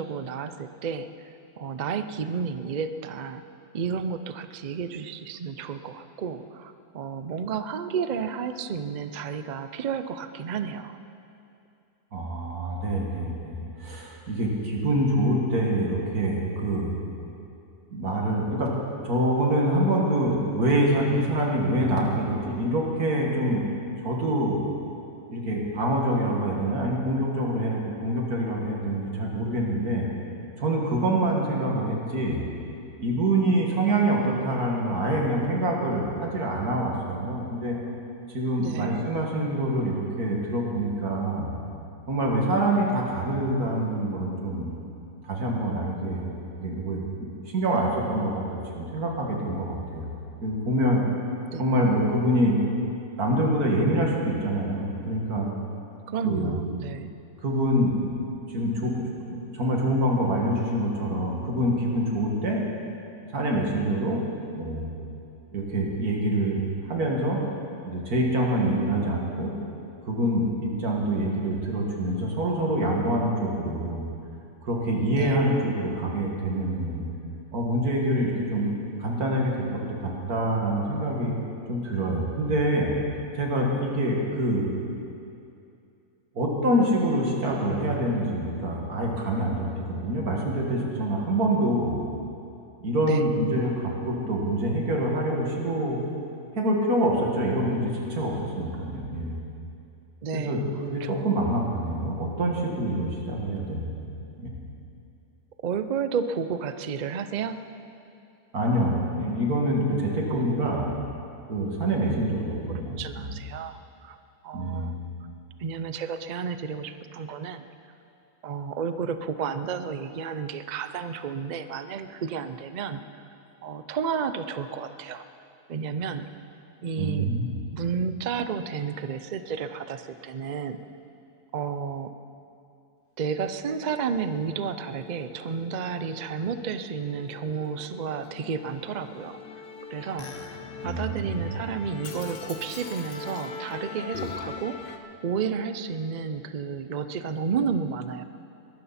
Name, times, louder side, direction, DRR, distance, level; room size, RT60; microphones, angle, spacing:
voice 1, 0.0-3.4 3.7-11.0 38.6-39.1 51.5-51.6 56.1-57.1 75.1-75.5 93.0-93.3 100.2-101.3 105.6-107.6 110.3-110.8 112.0-114.2 114.4-114.9 115.6-117.7 118.4-123.0 123.6-125.2 125.7-126.3 126.8-127.2 127.7-130.8 131.5-132.1 133.2-139.4 139.9-140.6 140.8-148.2, right 6 dB, 60° right, 10 dB, 0.4 m, -32 dB
voice 2, 12.1-16.9 17.9-18.7 19.0-23.7 24.0-24.6 25.3-30.1 30.6-32.4 33.0-37.8 38.3-41.5 42.1-44.7 45.2-47.1 47.5-50.1 50.4-51.0 51.6-52.6 53.2-55.5 56.2-56.6 57.4-58.1 58.5-62.6 63.3-64.2 64.6-64.9 65.5-67.4 67.9-69.5 70.1-74.0 74.6-77.1 77.5-78.7 79.0-81.3 81.7-82.9 83.3-84.7 86.3-92.0 92.8-96.0 96.6-99.4 100.3-100.6 100.9-103.9 104.4-104.5 108.5-110.9 111.5-113.3 114.5-114.9 127.0-127.5 140.8-141.3, right 1 dB, 90° right, -2 dB, 2.6 m, -26 dB
Musical instrument, 133.8-145.0, left 5 dB, 45° left, 0.9 m, -41 dB
22.0 x 12.5 x 4.3 m, 2.6 s
omnidirectional pair, 1.5 m